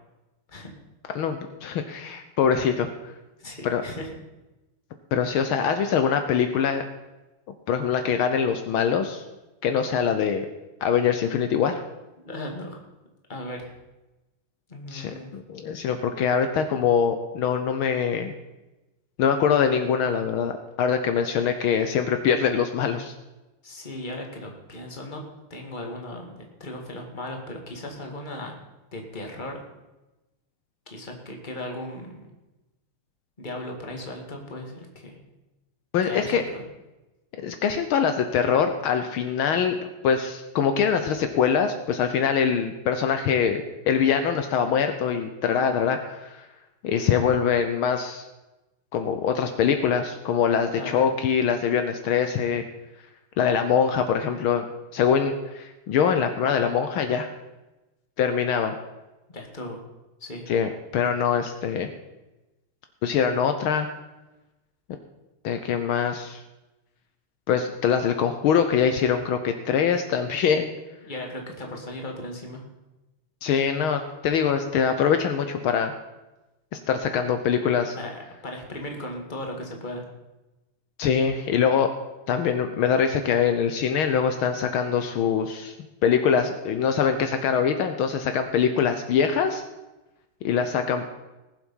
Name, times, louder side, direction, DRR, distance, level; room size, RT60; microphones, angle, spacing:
voice 1, 1.1-2.9 3.6-3.8 5.1-6.8 7.7-9.2 9.6-10.5 10.8-11.8 14.9-18.3 19.2-23.1 35.9-36.4 37.4-39.8 40.0-46.4 46.8-48.3 48.9-52.6 53.4-54.6 54.9-57.3 58.2-58.8 60.5-61.9 63.0-63.9 65.4-66.4 67.5-70.7 73.4-75.9 76.9-78.0 81.0-81.9 82.3-85.7 86.0-89.6 90.4-91.1, left 7 dB, 75° left, 7 dB, 1.6 m, -23 dB
voice 2, 3.4-4.1 12.2-12.8 13.3-13.7 14.7-15.3 23.6-25.2 25.5-28.5 28.9-29.6 30.9-32.3 33.4-35.2 36.0-36.7 50.8-51.1 59.3-59.8 60.2-60.5 71.1-72.6 77.9-80.0, left 1 dB, 20° left, 1 dB, 2.2 m, -37 dB
19.5 x 7.8 x 5.5 m, 1.0 s
omnidirectional pair, 2.4 m